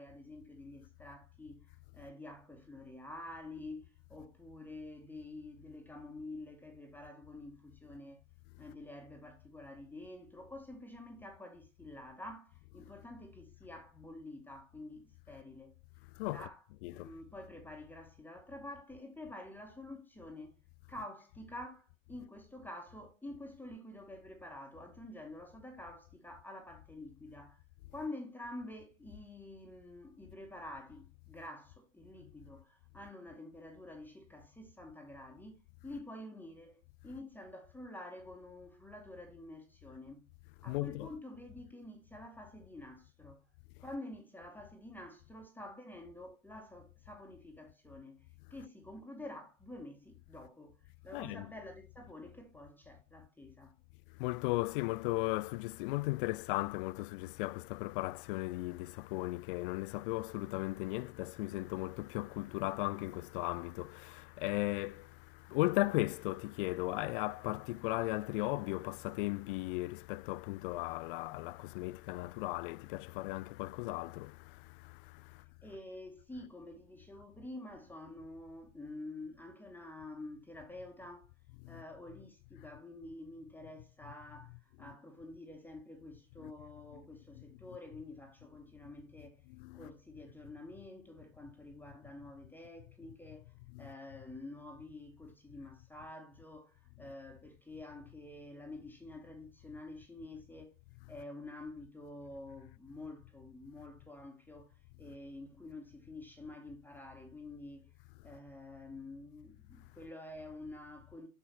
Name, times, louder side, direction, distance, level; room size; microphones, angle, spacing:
voice 1, 0.0-8.2 8.6-15.7 16.3-16.6 16.9-20.5 20.9-27.6 27.9-40.3 40.6-43.4 43.8-53.7 75.6-81.3 81.7-89.4 89.7-100.8 101.1-107.9 108.2-111.3, left 2 dB, 5° left, 1.9 m, -49 dB
voice 2, 16.1-17.1 32.2-32.3 40.6-41.2 43.8-43.9 48.5-48.7 51.1-51.5 54.2-75.8 81.5-81.8 82.6-82.7 84.0-84.1 84.5-84.9 86.4-86.5 86.9-87.0 87.3-87.8 89.5-89.9 93.7-93.9 97.0-97.1 101.0-101.2 105.0-105.1 108.3-108.4, left 20 dB, 45° left, 0.4 m, -37 dB
7.8 x 7.0 x 4.2 m
figure-of-eight pair, 75°, 38 cm